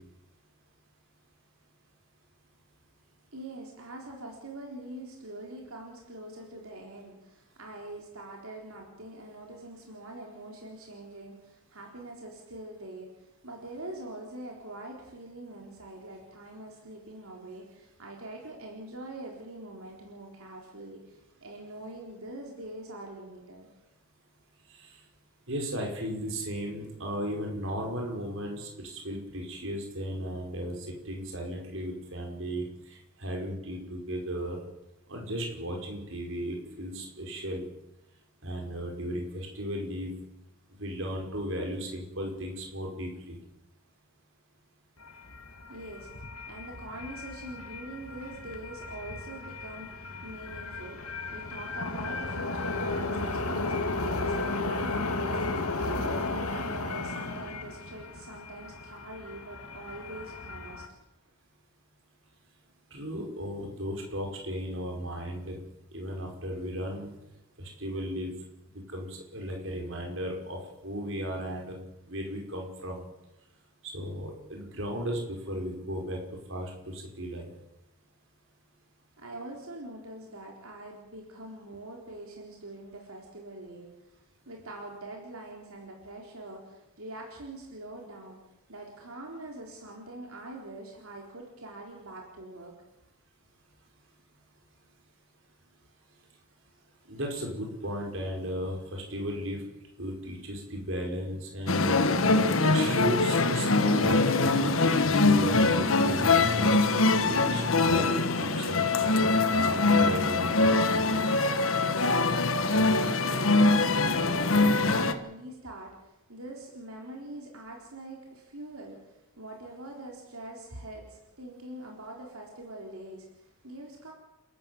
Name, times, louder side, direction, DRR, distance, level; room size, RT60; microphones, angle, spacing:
voice 1, 3.3-23.7 45.7-46.1 46.5-51.0 51.3-60.8 79.2-83.9 84.5-88.4 88.7-92.8 113.2-115.9 116.3-124.1, right 1 dB, 80° right, 0 dB, 4.0 m, -43 dB
voice 2, 25.5-34.6 35.1-37.6 38.4-40.1 40.8-43.4 62.9-65.6 65.9-67.1 67.6-68.3 68.9-71.8 72.1-73.0 73.8-76.2 76.5-77.5 97.1-99.6 100.0-102.0 102.6-106.7 107.1-109.1 109.5-111.2, equal, 60° right, 1 dB, 5.2 m, -35 dB
sound 1, 45.0-60.9, left 3 dB, 85° left, 2.2 m, -34 dB
sound 2, 101.7-115.1, left 3 dB, 70° left, 1.5 m, -23 dB
30.0 x 13.0 x 7.8 m, 0.96 s
head